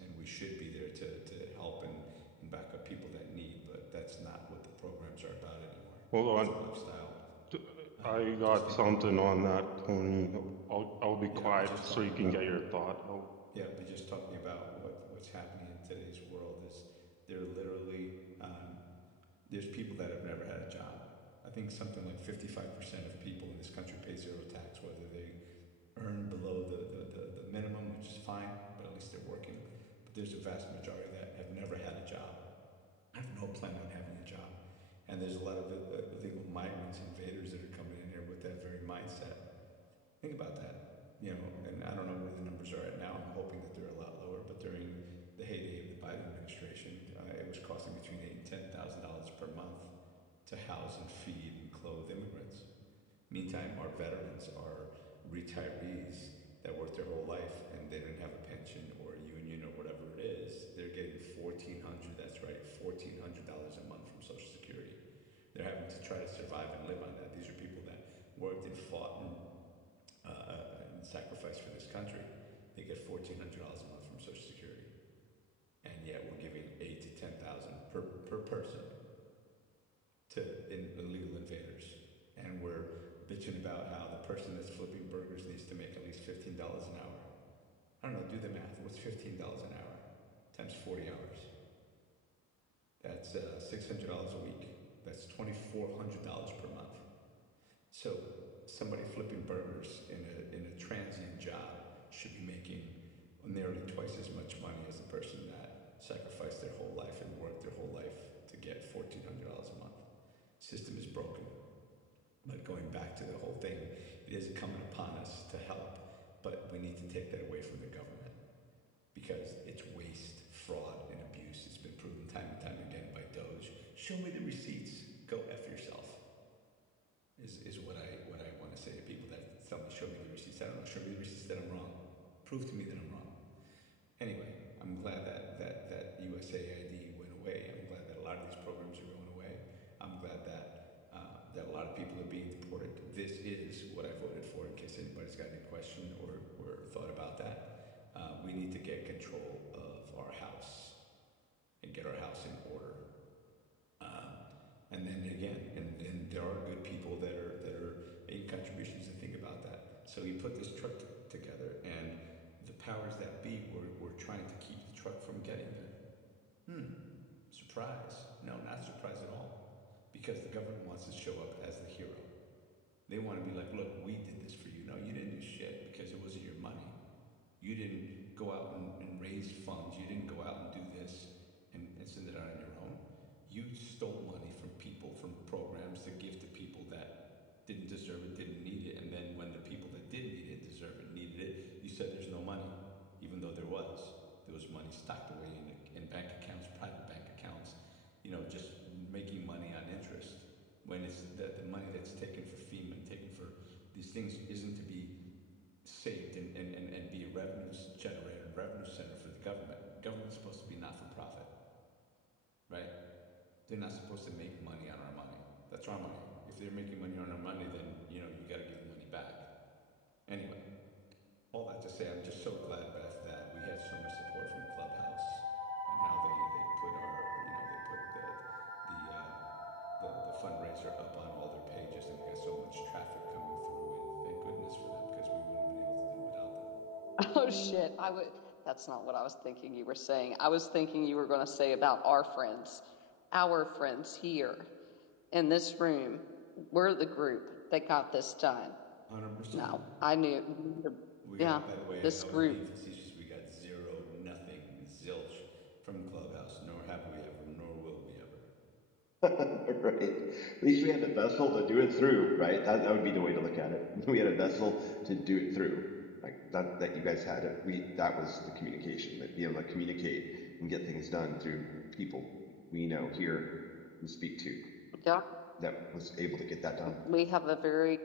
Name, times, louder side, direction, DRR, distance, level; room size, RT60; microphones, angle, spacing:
voice 1, 0.0-6.0 6.4-7.2 8.0-9.2 11.3-12.5 13.5-18.8 19.5-21.0 21.4-25.6 26.0-32.4 33.1-39.4 40.2-40.8 41.2-49.9 50.5-52.7 53.3-69.4 70.2-74.9 75.8-78.9 80.3-82.0 82.4-87.3 88.0-90.0 90.5-91.5 93.0-94.7 95.0-97.0 97.6-98.3 98.7-105.7 106.0-109.9 110.3-111.5 112.4-118.3 119.1-126.2 127.4-131.9 132.5-133.3 133.6-140.7 141.1-151.0 151.8-153.0 154.0-166.0 166.7-167.0 167.5-169.5 170.1-172.3 173.1-176.9 177.6-181.4 181.7-183.0 183.5-187.1 187.7-192.7 193.2-194.1 194.5-200.4 200.8-205.3 205.8-211.5 212.7-212.9 213.7-215.4 215.7-219.4 220.3-220.6 221.5-225.4 225.9-229.4 230.0-236.7 249.1-249.7 251.2-258.5, right 3 dB, 50° right, 2 dB, 1.3 m, -46 dB
voice 2, 6.1-6.5 7.5-9.6 9.9-11.7 12.0-13.3, right 8 dB, 30° right, 12 dB, 0.4 m, -33 dB
sound 1, 222.5-237.7, right 2 dB, 70° right, 3.7 m, -41 dB
voice 3, 237.2-238.3 238.7-242.8 243.3-244.6 245.3-246.2 246.6-248.7 249.5-251.0 251.4-251.6 252.0-252.5 274.9-275.2 277.1-278.0, left 14 dB, 70° left, 16 dB, 0.5 m, -33 dB
voice 4, 259.2-260.1 260.4-265.8 266.2-271.6 272.0-272.2 272.7-273.5 274.0-274.6 275.6-277.0, left 3 dB, 10° left, 4 dB, 0.6 m, -34 dB
16.0 x 5.4 x 6.9 m, 2.1 s
cardioid pair, 175°, 32 cm